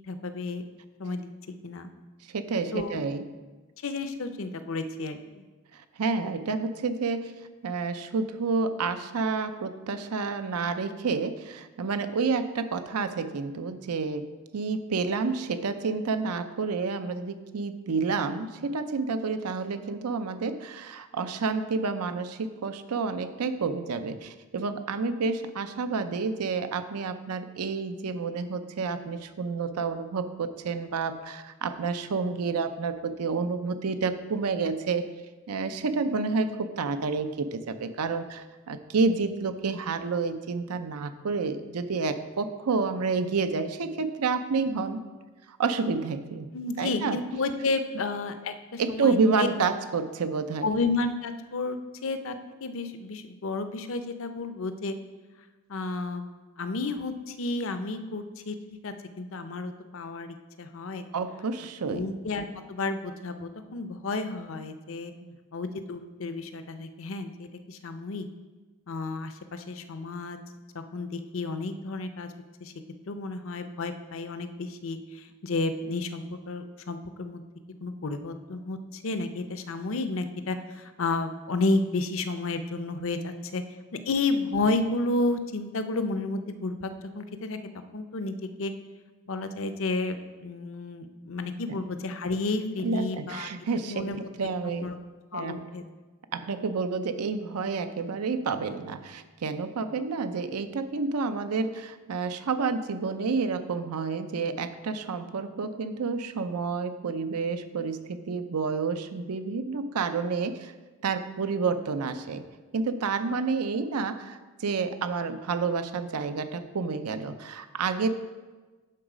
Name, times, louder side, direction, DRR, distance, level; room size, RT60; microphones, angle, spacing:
voice 1, 0.1-0.7 1.0-1.3 1.6-1.9 2.7-3.0 3.8-5.4 46.5-49.5 50.6-52.4 52.6-55.0 55.7-56.3 56.6-61.0 61.9-65.1 65.5-68.3 68.9-70.4 70.7-72.3 72.6-72.7 73.1-77.4 77.8-83.6 83.9-87.6 87.9-88.7 89.3-93.5 93.8-94.9 95.3-95.8, left 3 dB, 60° left, 9 dB, 0.6 m, -31 dB
voice 2, 2.3-3.3 5.7-7.3 7.6-35.1 35.5-45.0 45.5-46.5 46.8-47.2 48.8-50.8 61.1-62.1 65.2-65.3 91.7-91.8 92.8-94.9 95.3-95.6 96.3-110.7 111.0-112.4 112.7-118.1, right 4 dB, 85° right, 10 dB, 0.5 m, -29 dB
11.5 x 4.0 x 5.0 m, 1.3 s
head